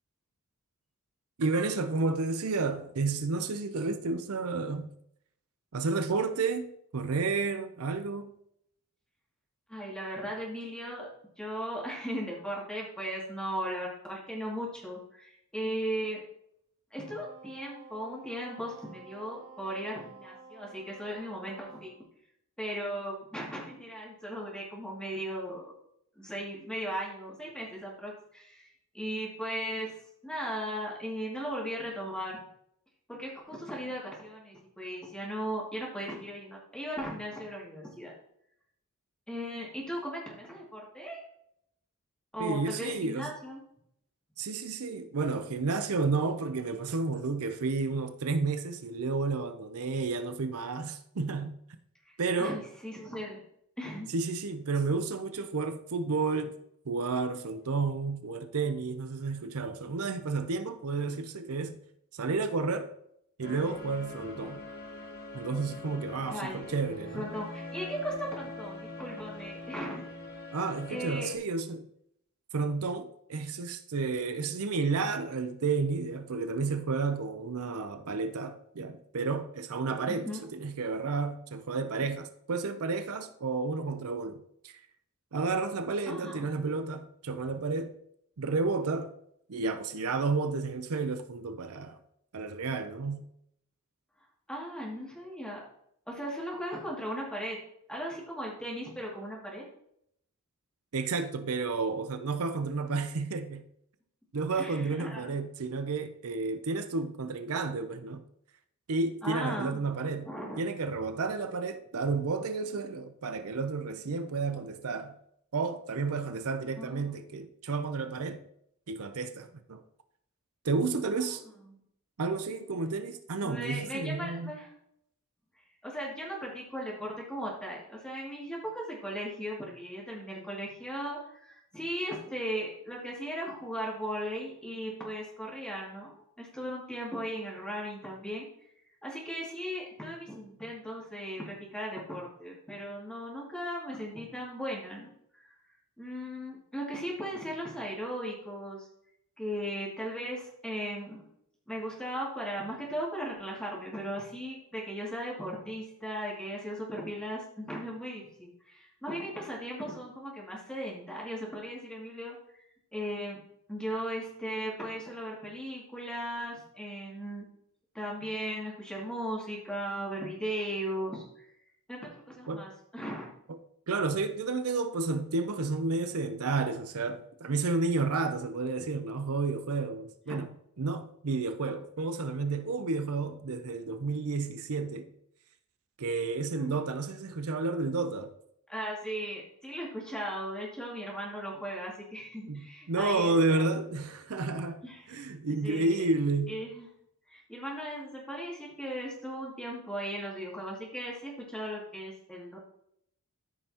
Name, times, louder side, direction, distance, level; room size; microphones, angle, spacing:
voice 1, 1.4-4.9 5.7-8.3 42.4-43.3 44.4-51.5 52.2-52.6 54.1-56.5 56.9-61.8 62.1-62.9 63.4-64.6 65.3-67.3 70.5-71.9 72.5-80.3 80.5-84.8 85.3-87.9 88.4-89.1 89.5-92.0 92.3-93.2 100.9-103.7 104.3-108.2 108.9-110.3 110.6-115.1 115.5-118.4 118.9-119.8 120.6-121.4 122.2-124.5 172.5-172.6 173.9-185.1 186.0-188.3 192.5-194.8 195.1-196.6, right 4 dB, 80° right, 0.6 m, -31 dB
voice 2, 9.7-11.1 11.4-16.2 16.9-21.9 22.6-25.7 26.2-30.0 30.2-32.4 33.1-38.1 39.3-41.2 42.3-43.6 52.0-53.4 53.8-54.1 66.3-66.8 67.1-70.1 70.9-71.3 80.1-80.5 86.1-86.5 94.5-95.6 96.1-97.6 97.9-99.6 104.5-105.3 109.2-109.8 110.2-110.7 116.8-117.1 121.2-121.4 121.6-121.8 123.4-124.7 125.8-138.5 139.0-145.5 146.0-148.9 149.4-151.3 151.7-162.6 162.9-163.4 163.7-167.5 167.9-171.5 171.9-173.3 180.3-180.4 186.5-186.8 188.7-193.6 194.8-195.2 195.6-196.0 196.5-196.9 197.3-202.6, equal, 5° left, 2.4 m, -37 dB
Wind instrument woodwind instrument, 17.0-22.0, right 4 dB, 40° right, 3.5 m, -51 dB
sound 1, 63.4-71.4, left 2 dB, 45° left, 1.7 m, -43 dB
13.5 x 5.5 x 2.9 m
head